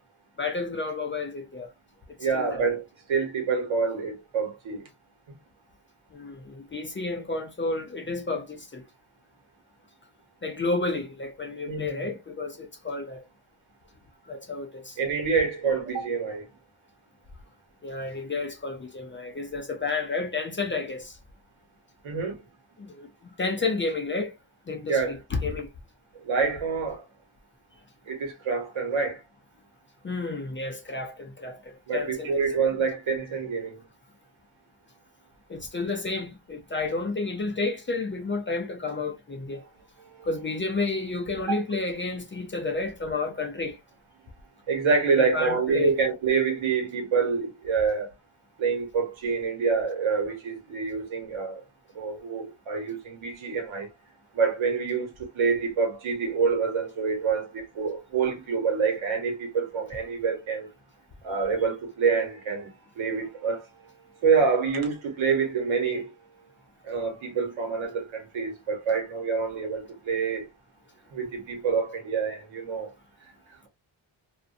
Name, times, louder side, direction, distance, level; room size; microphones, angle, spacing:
voice 1, 0.4-1.7 2.3-2.7 6.1-8.8 10.4-13.2 14.3-15.0 17.8-21.2 22.8-24.3 24.7-25.7 30.0-32.4 35.5-39.6 40.2-43.8 45.2-45.9, left 3 dB, 25° left, 0.4 m, -31 dB
voice 2, 2.2-2.8 3.1-4.9 11.7-12.1 15.0-16.4 22.0-22.4 24.9-25.2 26.2-27.0 28.1-29.2 31.9-33.8 39.6-39.7 40.0-40.3 41.5-41.6 44.7-48.1 48.6-51.6 51.9-53.9 54.3-60.7 61.2-62.7 63.0-63.6 64.2-66.1 66.8-70.4 71.1-72.9, right 5 dB, 75° right, 1.1 m, -27 dB
2.5 x 2.1 x 2.5 m
cardioid pair, 100°, 48 cm